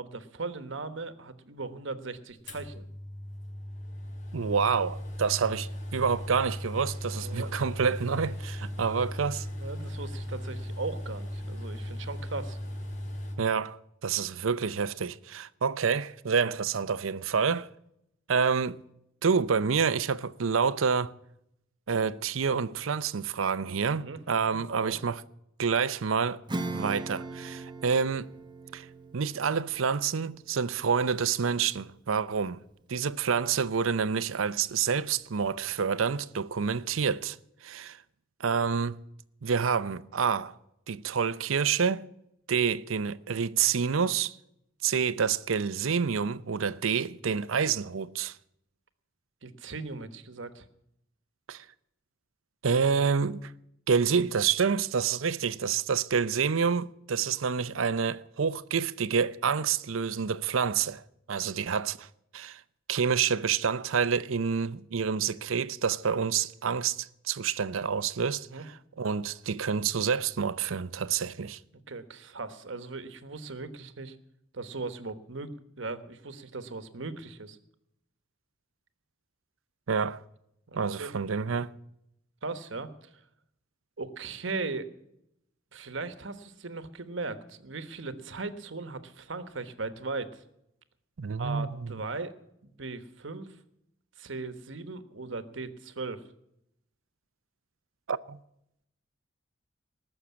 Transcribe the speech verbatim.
Auch der volle Name hat über hundertsechzig Zeichen. Wow, das habe ich überhaupt gar nicht gewusst. Das ist mir komplett neu, aber krass. Ja, das wusste ich tatsächlich auch gar nicht. Also ich finde schon krass. Ja, das ist wirklich heftig. Okay, sehr interessant auf jeden Fall. Ähm, du, bei mir, ich habe lauter äh, Tier- und Pflanzenfragen hier, Mhm. ähm, aber ich mache gleich mal weiter. Ähm, nicht alle Pflanzen sind Freunde des Menschen. Warum? Diese Pflanze wurde nämlich als selbstmordfördernd dokumentiert. Ähm, wir haben A, die Tollkirsche, D, den Rizinus, C, das Gelsemium oder D, den Eisenhut. Gilzenium hätte ich gesagt. Ähm, Gelsi, das stimmt, das ist richtig. Das ist das Gelsemium. Das ist nämlich eine hochgiftige, angstlösende Pflanze. Also die hat chemische Bestandteile in ihrem Sekret, das bei uns Angstzustände auslöst. Mhm. Und die können zu Selbstmord führen, tatsächlich. Okay, krass. Also ich wusste wirklich nicht, dass sowas überhaupt möglich, ja, ich wusste nicht, dass sowas möglich ist. Ja, also Okay, von dem her. krass, ja. Okay, vielleicht hast du es dir noch gemerkt. Wie viele Zeitzonen hat Frankreich weltweit? A Mhm. drei, B fünf, C sieben oder D zwölf?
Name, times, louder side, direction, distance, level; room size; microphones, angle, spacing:
voice 1, 0.0-2.9 7.2-7.5 9.6-12.6 23.9-25.0 49.4-50.7 68.5-68.6 71.9-74.2 74.5-77.6 80.7-81.2 82.4-83.2 84.0-84.9 85.7-90.4 91.4-92.3 92.6-93.6 94.2-96.2, right 3 dB, 65° right, 1.2 m, -38 dB
sound 1, 2.5-13.4, left 1 dB, 65° left, 5.4 m, -37 dB
voice 2, 4.3-9.5 13.4-13.8 14.0-17.7 18.3-18.8 19.2-21.1 21.9-25.2 25.6-26.4 26.7-28.3 28.7-28.9 29.1-32.6 32.9-37.4 37.6-38.0 38.4-39.0 39.4-40.5 40.9-42.1 42.5-44.4 44.8-48.4 51.5-51.6 52.6-53.5 53.9-61.0 61.3-62.1 62.3-62.6 62.9-68.5 69.0-71.6 79.9-80.2 80.8-81.7 91.2-91.9 98.1-98.4, right 6 dB, 90° right, 0.6 m, -28 dB
Acoustic guitar / Strum, 26.5-32.5, right 2 dB, 25° right, 0.8 m, -40 dB
19.5 x 6.5 x 8.4 m
head